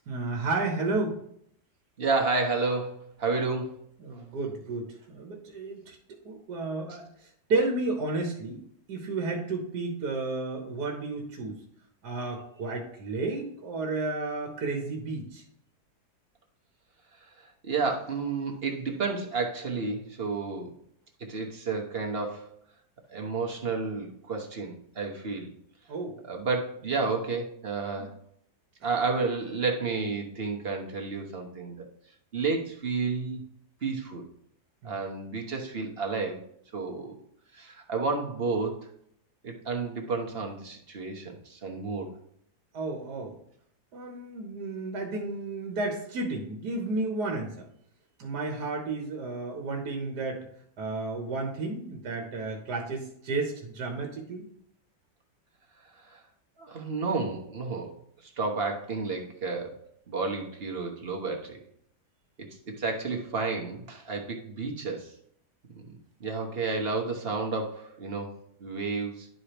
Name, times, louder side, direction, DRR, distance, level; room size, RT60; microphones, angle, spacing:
voice 1, 0.1-1.2 4.0-6.0 6.2-8.6 8.9-11.6 12.0-15.4 25.9-26.2 34.8-35.0 42.7-43.4 43.9-47.6 48.2-50.5 50.8-54.5, right 3 dB, 70° right, 1 dB, 1.6 m, -32 dB
voice 2, 2.0-3.8 4.1-4.3 17.2-20.7 21.3-22.5 23.1-25.5 26.2-28.2 28.8-31.9 32.3-33.4 33.8-34.2 34.8-36.4 36.7-37.2 37.5-38.9 39.4-42.1 55.8-56.2 56.6-57.9 58.2-61.6 62.5-65.1 65.7-69.3, right 4 dB, 40° right, 1 dB, 1.2 m, -31 dB
11.0 x 4.9 x 3.0 m, 0.68 s
omnidirectional pair, 1.8 m